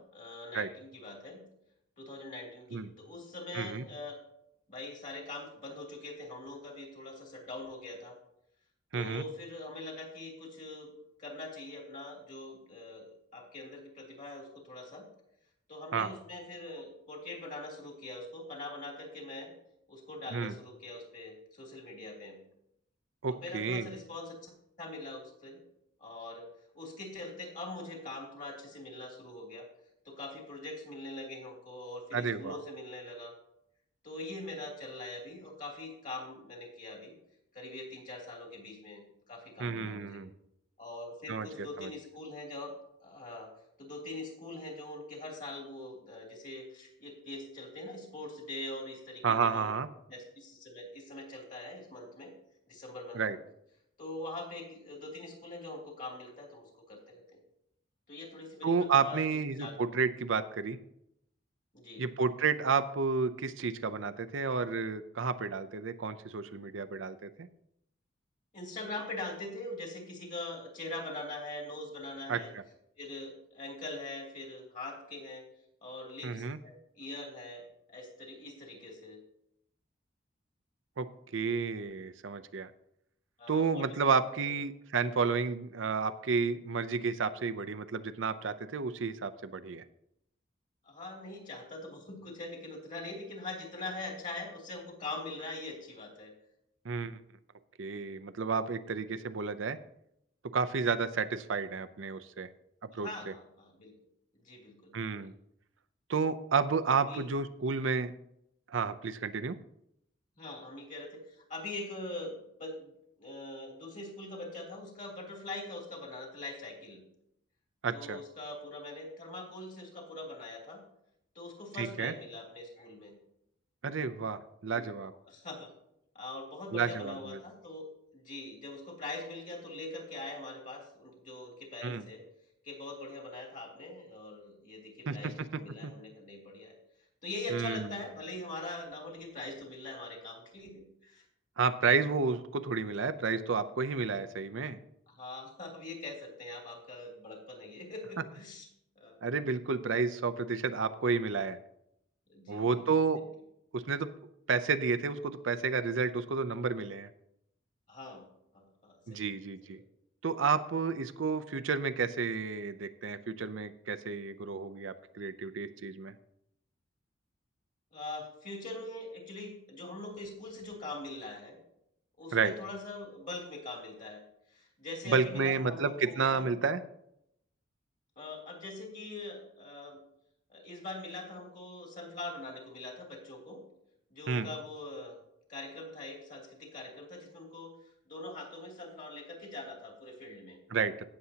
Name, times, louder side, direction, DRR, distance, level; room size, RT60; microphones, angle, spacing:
voice 1, 0.0-1.4 2.0-4.2 4.7-8.2 8.9-10.9 11.2-15.1 15.7-19.5 19.9-22.4 23.3-24.5 24.8-25.6 26.0-26.5 26.7-29.7 30.0-33.3 34.0-37.1 37.5-40.2 40.8-42.7 43.0-43.5 43.8-49.7 50.1-52.3 52.7-53.4 54.0-57.2 58.1-59.8 61.7-62.1 68.5-72.5 73.0-75.5 75.8-79.2 83.4-84.5 90.8-96.3 102.9-104.0 104.4-105.3 107.1-107.2 110.4-112.9 113.2-117.0 117.9-120.8 121.3-123.2 124.7-124.9 125.3-125.7 126.1-127.8 128.1-132.2 132.6-136.8 137.2-141.2 145.1-148.7 149.0-149.2 152.3-152.9 157.9-158.2 158.5-159.3 159.6-159.7 167.9-171.6 172.2-174.2 174.5-176.5 178.2-180.0 180.5-183.6 184.1-185.2 185.5-187.7 188.1-190.6, left 2 dB, 40° left, -2 dB, 2.9 m, -43 dB
voice 2, 8.9-9.2 15.9-16.1 20.3-20.5 23.2-24.0 32.1-32.6 39.6-40.3 41.3-41.5 41.8-41.9 49.2-49.9 53.1-53.4 58.6-60.8 62.0-67.5 72.3-72.6 76.2-76.6 81.0-81.1 81.3-82.7 83.5-89.8 96.8-97.2 97.8-99.8 100.5-102.5 102.9-103.3 104.9-105.3 106.1-108.1 108.7-109.6 117.8-118.2 121.8-122.1 123.8-125.1 126.7-127.4 131.8-132.0 135.1-135.2 135.8-135.9 137.5-137.9 141.6-144.8 149.2-151.6 152.5-153.2 153.7-154.1 154.5-157.1 159.1-159.8 160.2-166.2 172.3-172.5 175.1-176.8 184.3-184.5 190.7-191.1, right 5 dB, 85° right, 11 dB, 0.6 m, -31 dB
17.5 x 7.1 x 2.8 m, 0.76 s
head